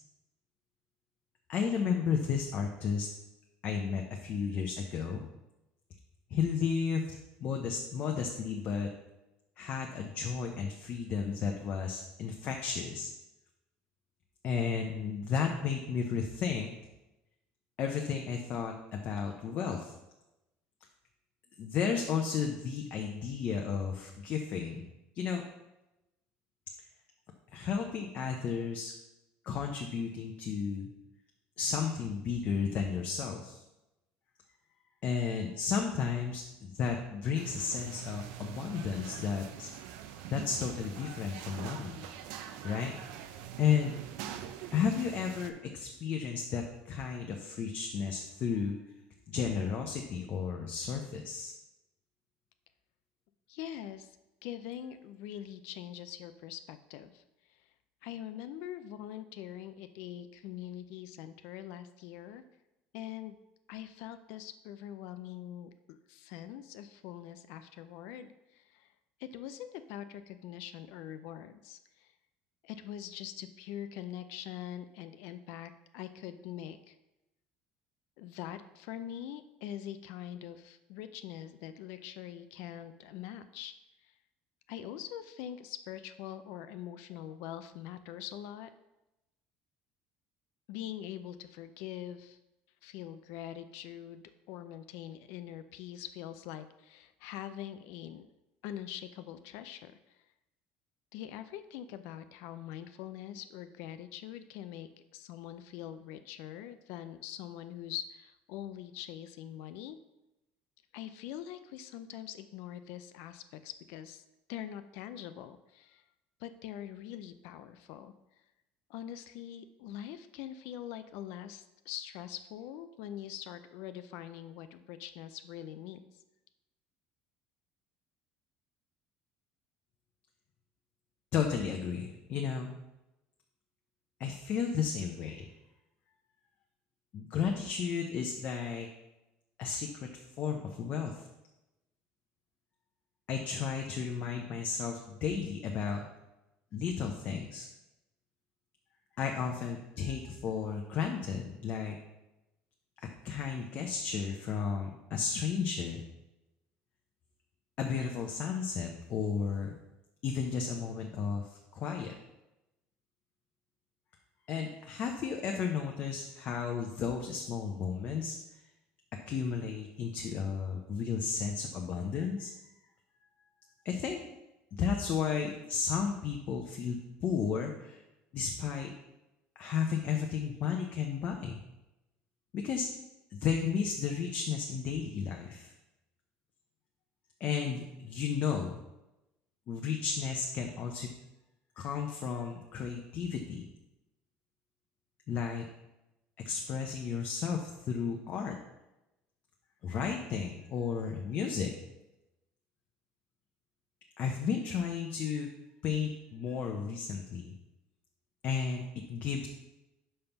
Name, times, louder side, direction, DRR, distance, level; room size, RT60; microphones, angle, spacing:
voice 1, 1.5-3.1 3.6-5.3 6.3-8.9 9.6-13.1 14.4-16.7 17.8-19.9 21.6-24.8 25.1-25.4 27.5-28.9 29.4-30.9 31.6-33.6 35.0-39.7 40.3-42.0 42.6-43.2 43.6-43.9 44.7-48.8 49.3-51.5 131.3-132.8 134.2-135.5 137.1-138.9 139.6-140.1 140.4-141.3 143.3-146.0 146.7-147.7 149.2-152.0 153.0-156.0 157.8-159.7 160.2-162.1 164.5-168.4 169.3-172.5 173.8-174.2 174.7-178.0 178.3-178.9 179.6-181.6 182.5-182.9 183.3-185.7 187.4-188.7 189.7-191.1 191.8-193.6 195.3-195.7 196.4-198.6 199.8-201.7 204.2-205.5 205.8-207.5 208.4-208.8 209.1-209.5, left 6 dB, 40° left, 2 dB, 0.7 m, -33 dB
sound 1, 37.3-45.5, right 9 dB, 90° right, 0.6 m, -44 dB
voice 2, 53.5-54.2 54.4-57.2 57.5-57.7 58.0-62.4 62.9-63.4 63.7-68.9 69.2-72.1 72.6-77.0 78.2-83.8 84.0-84.1 84.7-88.7 90.7-92.4 92.8-98.3 98.6-100.2 101.1-110.0 110.9-114.2 114.5-116.0 116.4-118.1 118.9-126.2, left 11 dB, 75° left, 11 dB, 0.4 m, -43 dB
5.6 x 5.3 x 5.7 m, 0.95 s
cardioid pair, 165°, 4 cm